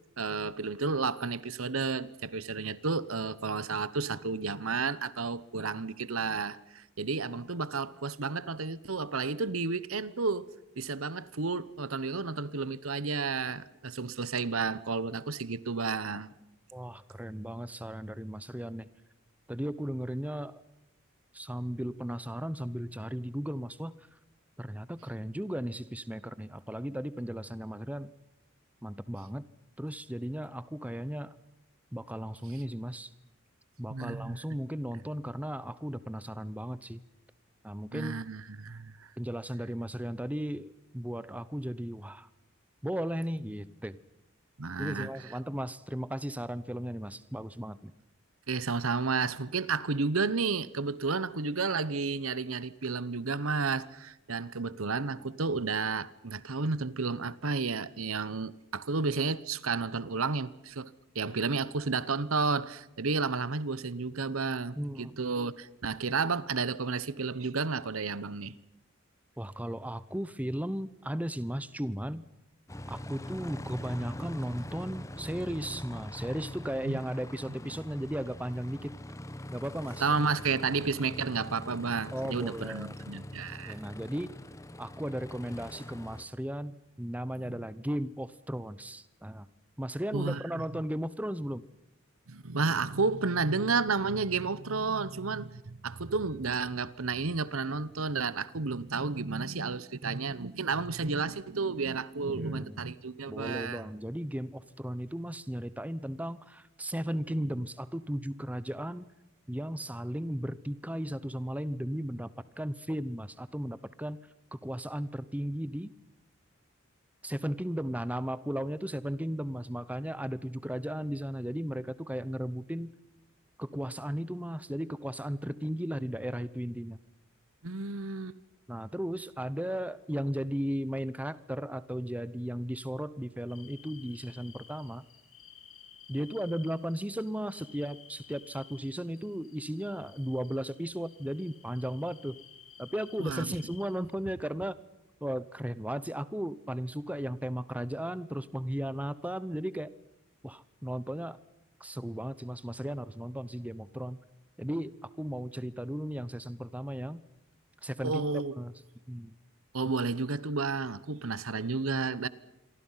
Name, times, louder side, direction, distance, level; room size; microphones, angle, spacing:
voice 1, 0.2-10.5 10.8-16.3 33.9-34.4 37.9-39.1 44.6-45.1 48.5-68.5 76.9-77.0 80.0-83.8 87.4-87.5 90.1-90.4 92.3-103.9 127.6-128.4 143.2-143.5 158.0-158.5 159.7-162.3, right 4 dB, 80° right, 1.0 m, -32 dB
voice 2, 16.7-18.9 19.5-20.6 21.3-23.9 24.6-28.1 28.8-29.5 29.8-31.4 31.9-33.1 33.8-37.0 37.6-38.2 39.2-42.3 42.8-44.0 44.8-47.9 64.8-65.2 69.4-72.3 72.9-78.9 79.5-80.1 82.1-83.0 83.7-84.3 84.8-89.5 89.8-91.6 101.9-102.8 103.3-109.1 109.5-112.3 112.6-114.2 114.5-115.9 117.2-122.9 123.6-127.0 128.7-135.0 136.1-142.4 142.8-144.7 145.2-149.9 150.4-151.4 151.8-154.2 154.6-157.2 157.8-158.3 158.6-158.7 159.1-159.3, equal, 5° right, 0.8 m, -36 dB
Aircraft, 72.7-86.3, left 1 dB, 15° left, 1.0 m, -43 dB
sound 1, 133.5-144.1, left 9 dB, 75° left, 5.4 m, -55 dB
27.5 x 23.5 x 5.8 m
head